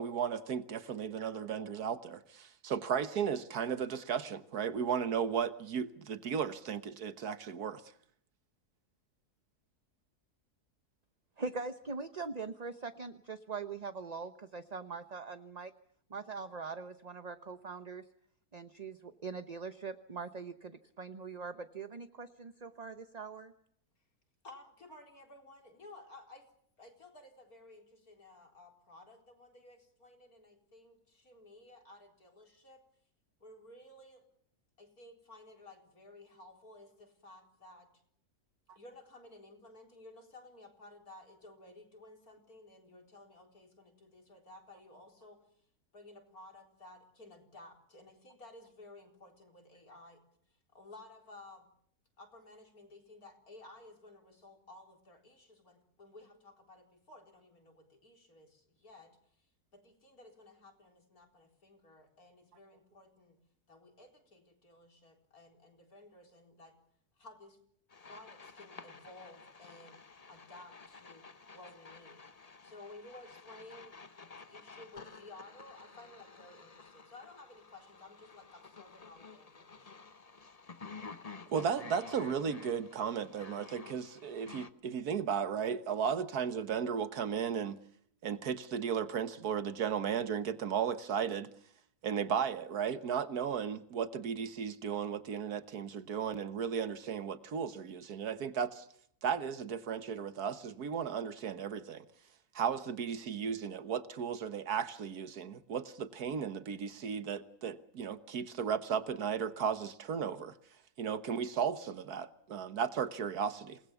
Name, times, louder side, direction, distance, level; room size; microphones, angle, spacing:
voice 1, 0.0-7.8 81.5-87.8 88.2-91.5 92.0-98.8 99.2-102.1 102.6-110.5 111.0-113.8, right 7 dB, 75° right, 1.8 m, -35 dB
voice 2, 11.4-15.7 16.1-18.1 18.5-23.5, right 4 dB, 30° right, 1.0 m, -42 dB
voice 3, 24.4-26.5 26.8-32.8 33.4-34.3 34.8-37.9 38.8-45.4 45.9-50.2 50.7-51.7 52.2-59.2 59.7-63.4 63.7-66.8 67.2-67.6 68.0-71.3 71.5-72.3 72.6-80.0, left 2 dB, 70° left, 4.6 m, -55 dB
sound 1, 67.9-84.7, left 4 dB, 30° left, 1.0 m, -52 dB
28.0 x 20.0 x 7.2 m
omnidirectional pair, 1.6 m